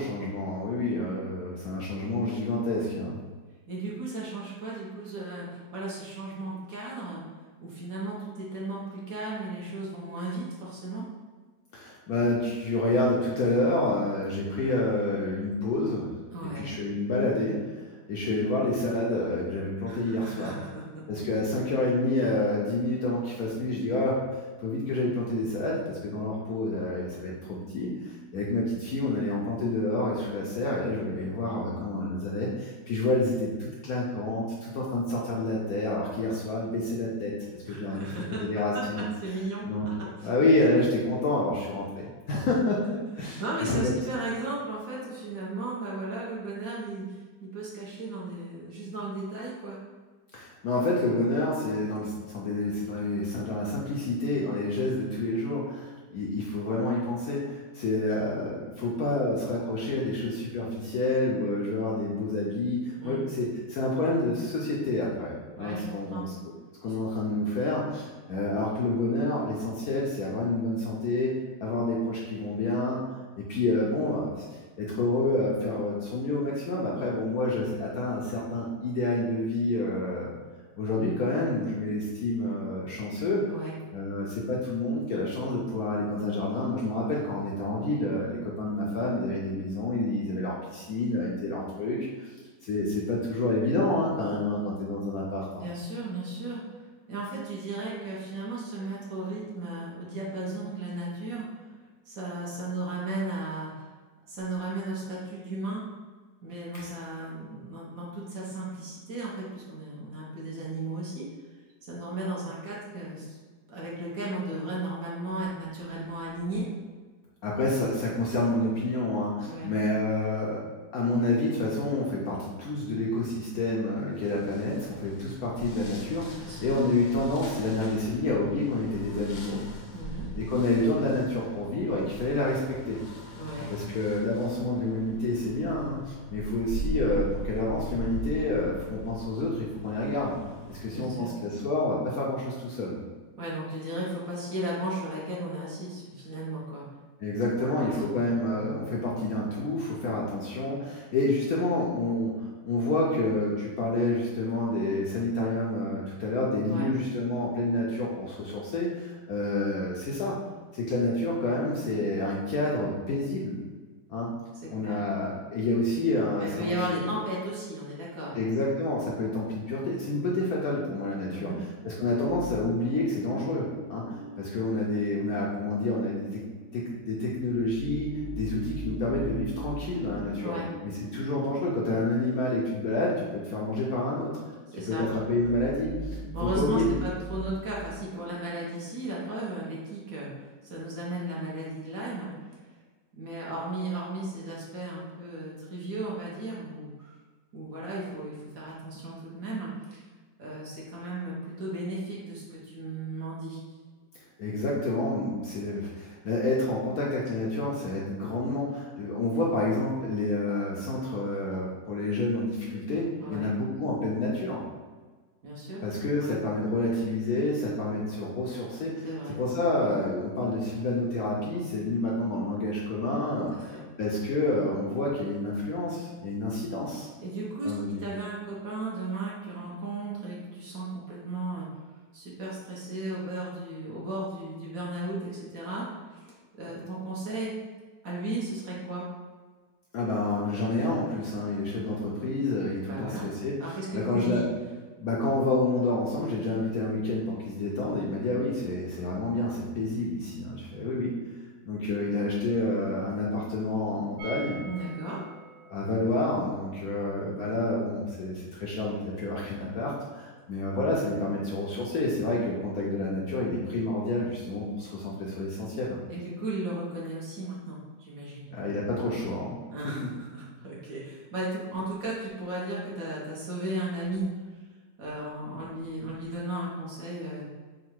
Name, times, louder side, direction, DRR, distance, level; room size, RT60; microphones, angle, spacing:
voice 1, 0.0-3.2 11.7-16.1 16.4-17.8 18.1-20.6 21.1-38.1 38.4-39.0 39.6-39.9 40.2-43.9 50.3-66.3 66.8-71.3 71.6-73.0 73.4-80.3 80.8-83.4 83.9-92.3 92.6-95.6 106.7-106.9 117.4-120.6 120.9-129.6 130.3-133.0 133.7-140.4 140.7-143.0 147.2-160.4 160.7-163.6 164.1-164.3 164.7-167.0 168.3-171.5 171.8-176.4 176.7-180.5 181.1-184.4 184.9-187.0 204.4-214.6 215.8-219.1 219.4-227.1 227.6-228.0 239.9-243.6 243.9-244.4 245.0-251.1 251.6-254.6 255.7-266.0 268.5-269.6 269.8-270.1, left 2 dB, 70° left, -4 dB, 0.9 m, -29 dB
voice 2, 3.7-7.2 7.6-11.1 16.3-16.6 19.8-21.0 37.6-38.4 38.7-38.8 39.2-39.7 40.2-40.3 43.4-49.8 63.0-63.3 65.6-66.3 83.5-83.7 95.6-101.7 102.1-103.9 104.3-105.8 106.4-111.2 111.9-113.4 113.7-116.7 119.5-119.7 126.4-126.7 129.9-130.3 133.4-133.7 140.9-141.3 143.4-146.8 147.6-148.2 148.5-148.6 156.7-156.9 164.5-165.0 166.4-168.4 171.3-171.6 180.4-180.7 184.7-185.0 186.3-192.3 193.1-197.1 197.5-200.1 200.4-203.6 213.2-213.5 215.4-215.8 216.2-216.3 219.0-219.4 223.5-223.8 227.2-227.7 228.0-231.7 232.1-237.5 238.0-239.1 242.8-243.2 243.6-244.5 254.6-255.2 266.1-268.5 269.7-274.3 274.6-274.7 275.0-277.5, right 2 dB, 60° right, -5 dB, 1.1 m, -35 dB
sound 1, 124.2-141.3, equal, 85° left, 1.5 m, -40 dB
sound 2, 172.2-190.9 191.3-191.4, right 1 dB, 25° right, 0.6 m, -42 dB
sound 3, 254.2-260.0 260.2-260.3 260.6-260.7, right 1 dB, 90° right, 1.3 m, -48 dB
3.7 x 2.3 x 4.4 m, 1.3 s
omnidirectional pair, 2.0 m